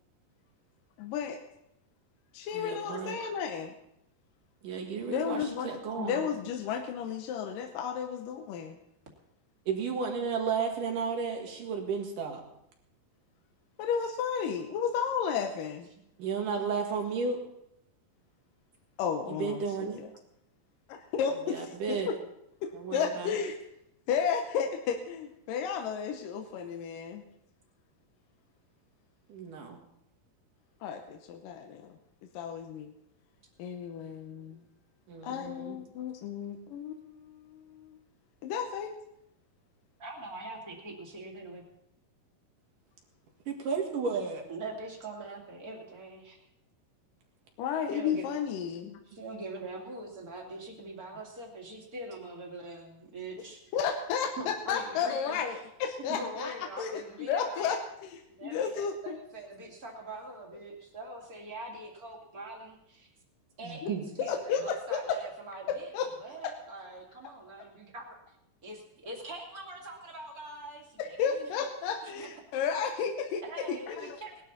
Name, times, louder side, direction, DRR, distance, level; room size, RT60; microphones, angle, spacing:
voice 1, 1.0-1.4 2.3-3.7 5.1-8.8 13.8-15.9 19.0-20.1 20.9-22.2 22.9-23.6 24.1-27.2 30.8-31.9 32.3-32.9 33.6-34.6 35.2-38.0 38.4-38.9 47.6-49.0 53.7-59.2 63.8-63.9 64.2-65.0 65.7-66.1 66.4-66.5 71.0-74.2, left 7 dB, 75° left, 4 dB, 2.5 m, -33 dB
voice 2, 2.5-3.2 4.6-6.3 9.7-12.4 16.2-17.4 19.3-20.0 21.3-22.1 22.7-23.4 29.3-29.8 35.1-35.8 43.5-44.4 63.6-64.1, right 5 dB, 70° right, 2 dB, 3.3 m, -33 dB
voice 3, 40.0-41.6 44.0-44.2 44.5-46.4 47.9-48.3 49.1-53.6 54.4-55.4 56.1-57.7 58.3-58.7 59.0-63.1 63.6-65.9 66.2-68.0 68.6-71.5 72.0-72.3 73.4-74.4, right 2 dB, 30° right, -1 dB, 2.5 m, -43 dB
19.0 x 12.0 x 4.1 m, 0.79 s
omnidirectional pair, 4.0 m